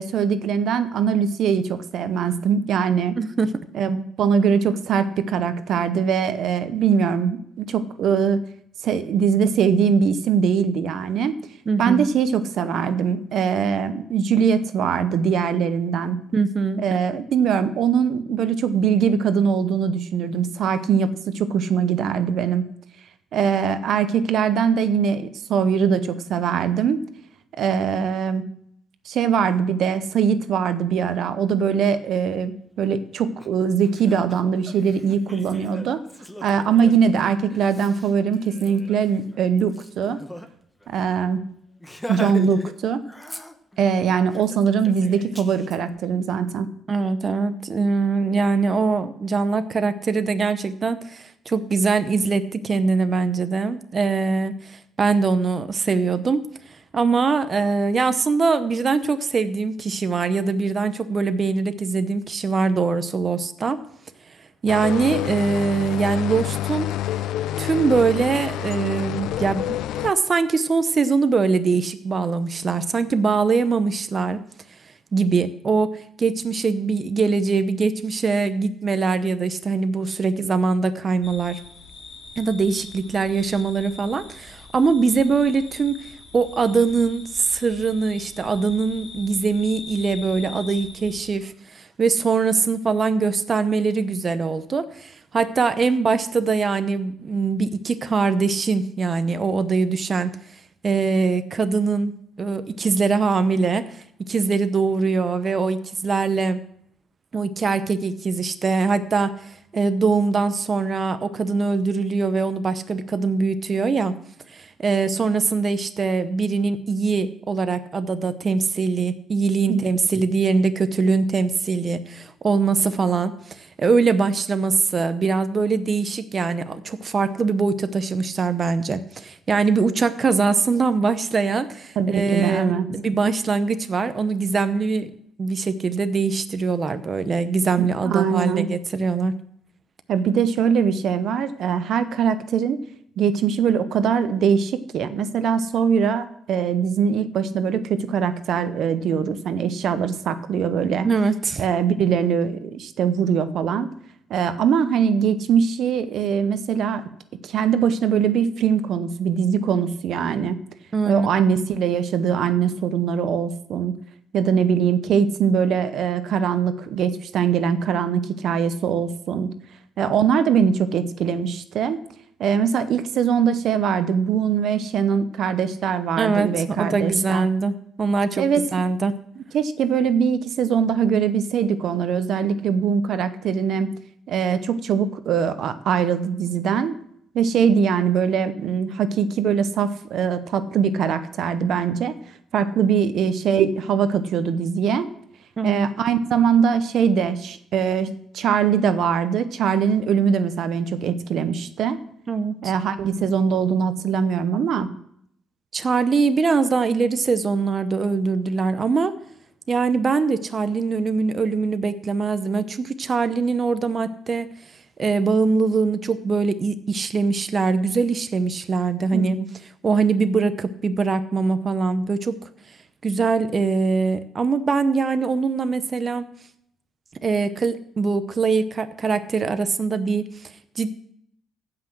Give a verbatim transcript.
söylediklerinden Ana Lucia'yı çok sevmezdim. Yani e, bana göre çok sert bir karakterdi ve e, bilmiyorum çok e, se- dizide sevdiğim bir isim değildi yani. Hı Ben hı. de şeyi çok severdim. E, Juliet vardı diğerlerinden. Hı hı. E, bilmiyorum onun böyle çok bilge bir kadın olduğunu düşünürdüm. Sakin yapısı çok hoşuma giderdi benim. E, erkeklerden de yine Sawyer'ı da çok severdim. E, Şey vardı bir de Sayit vardı bir ara. O da böyle e, böyle çok e, zeki bir adamdı. Bir şeyleri iyi kullanıyordu. E, ama yine de erkeklerden favorim kesinlikle e, Luke'tu. E, John Luke'tu. E, yani o sanırım dizideki favori karakterim zaten. Evet evet. Ee, Yani o Canlak karakteri de gerçekten çok güzel izletti kendini bence de. Ee, ben de onu seviyordum. Ama e, ya aslında birden çok sevdiğim kişi var ya da birden çok böyle beğenerek izlediğim kişi var doğrusu Lost'ta. Yani e, yani Lost'un tüm böyle e, ya biraz sanki son sezonu böyle değişik bağlamışlar. Sanki bağlayamamışlar gibi. O geçmişe bir geleceğe bir geçmişe gitmeler ya da işte hani bu sürekli zamanda kaymalar ya da değişiklikler yaşamaları falan. Ama bize böyle tüm o adanın sırrını işte adanın gizemi ile böyle adayı keşif ve sonrasını falan göstermeleri güzel oldu. Hatta en başta da yani m, bir iki kardeşin yani o odaya düşen e, kadının e, ikizleri hamile, ikizleri doğuruyor ve o ikizlerle o iki erkek ikiz işte hatta e, doğumdan sonra o kadın öldürülüyor ve onu başka bir kadın büyütüyor ya. Ee, sonrasında işte birinin iyi olarak adada temsili, iyiliğin temsili, diğerinde kötülüğün temsili olması falan. Ee, öyle başlaması biraz böyle değişik yani çok farklı bir boyuta taşımışlar bence. Yani bir uçak kazasından başlayan Tabii ki de e, evet. bir başlangıç var. Onu gizemli bir şekilde değiştiriyorlar böyle. Gizemli ada haline Aynen. getiriyorlar. Ya bir de şöyle bir şey var. E, Her karakterin geçmişi böyle o kadar değişik ki. Mesela Sawyer'a e, dizinin ilk başında böyle kötü karakter e, diyoruz. Hani eşyaları saklıyor böyle. Evet. e, birilerini işte vuruyor falan. E, ama hani geçmişi e, mesela kendi başına böyle bir film konusu, bir dizi konusu yani. E, O annesiyle yaşadığı anne sorunları olsun. Ya da ne bileyim Kate'in böyle e, karanlık, geçmişten gelen karanlık hikayesi olsun. E, onlar da beni çok etkilemişti. E, mesela ilk sezonda şey vardı. Boone ve Shannon kardeşler vardı, Evet, üvey o da kardeşler. güzeldi. Onlar çok Evet, güzeldi. keşke böyle bir iki sezon daha görebilseydik onları. Özellikle Boone karakterini e, çok çabuk e, a- ayrıldı diziden. Ve şeydi yani böyle m, hakiki böyle saf e, tatlı bir karakterdi bence. Farklı bir e, şey hava katıyordu diziye. Evet. E, aynı zamanda şey de ş- e, Charlie de vardı. Charlie'nin ölümü de mesela beni çok etkilemişti. E, Evet. hangi sezonda olduğunu hatırlamıyorum ama Charlie'yi biraz daha ileri sezonlarda öldürdüler ama yani ben de Charlie'nin ölümünü ölümünü beklemezdim. Ya çünkü Charlie'nin orada madde e, bağımlılığını çok böyle i- işlemişler, güzel işlemişlerdi. Hani o hani bir bırakıp bir bırakmama falan böyle çok güzel. E, ama ben yani onunla mesela e, Cl- bu Clay ka- karakteri arasında bir ciddi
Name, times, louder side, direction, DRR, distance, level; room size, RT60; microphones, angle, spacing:
voice 1, 0.0-3.2 3.7-8.4 8.8-11.3 11.8-16.2 16.8-22.6 23.3-27.0 27.6-28.4 29.0-36.0 36.4-40.2 40.9-41.4 42.1-43.0 43.8-46.7 119.7-119.9 132.0-132.9 137.8-138.7 140.1-142.8 143.2-151.1 151.6-153.9 154.3-157.0 157.4-160.6 161.1-163.9 164.3-169.5 170.0-172.0 172.4-177.4 178.4-178.6 179.5-183.9 184.3-186.9 187.3-192.1 192.5-195.1 195.6-202.0 202.6-204.9 219.1-219.5, right 7 dB, 70° right, 12 dB, 0.8 m, -22 dB
voice 2, 3.2-3.5 11.7-12.1 16.3-16.8 46.9-56.4 56.9-63.8 64.6-66.9 67.6-69.8 70.0-74.4 75.1-81.6 82.4-100.3 100.8-102.1 102.4-106.6 107.3-114.1 114.5-135.1 135.4-139.3 151.0-151.6 160.9-161.3 176.2-176.5 176.8-178.4 178.7-179.1 195.6-195.9 202.3-202.7 205.7-209.2 209.7-214.5 215.0-219.4 219.8-222.3 223.0-226.3 227.2-230.9, right 4 dB, 40° right, 11 dB, 0.8 m, -22 dB
Laughter, 33.4-33.5 33.8-40.5 40.8-40.9 41.2-41.4 41.8-42.8 43.1-43.9 44.3-45.8, left 1 dB, 5° left, 1.1 m, -38 dB
sound 1, 64.7-70.1, left 13 dB, 85° left, 0.4 m, -28 dB
sound 2, 81.2-91.3, left 4 dB, 60° left, 3.1 m, -42 dB
15.5 x 5.9 x 6.1 m, 0.71 s
cardioid pair, 90°, 0 cm